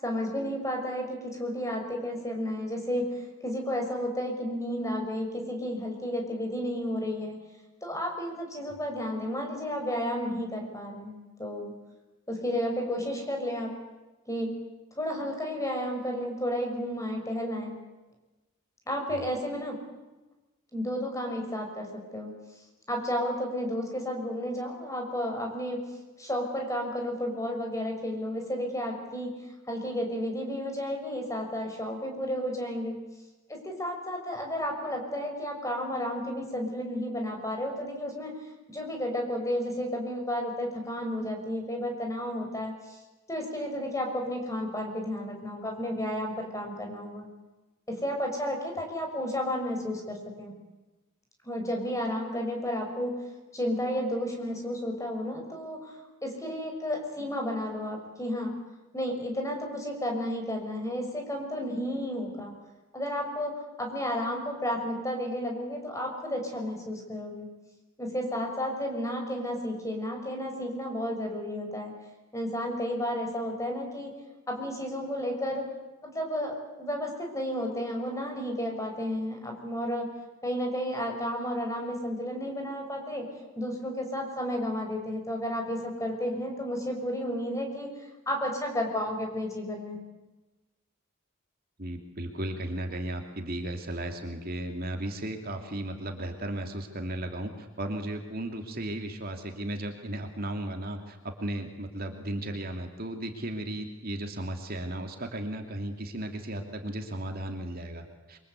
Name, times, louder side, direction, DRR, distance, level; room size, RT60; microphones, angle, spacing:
voice 1, 0.0-3.1 3.4-7.4 7.8-11.7 12.3-13.8 14.3-14.6 15.0-17.7 18.9-19.8 20.7-21.9 22.1-22.3 22.9-25.8 26.2-29.3 29.7-33.0 33.5-38.3 38.7-43.0 43.3-47.3 47.9-50.5 51.4-53.2 53.5-55.9 56.2-58.5 58.9-62.5 62.9-63.5 63.8-67.5 68.0-71.9 72.3-74.1 74.5-75.6 76.0-80.1 80.4-83.3 83.6-87.9 88.3-90.0, equal, 15° left, 2 dB, 6.1 m, -32 dB
voice 2, 91.8-108.4, right 1 dB, 45° right, 4 dB, 2.7 m, -35 dB
29.0 x 24.0 x 8.4 m, 1.1 s
head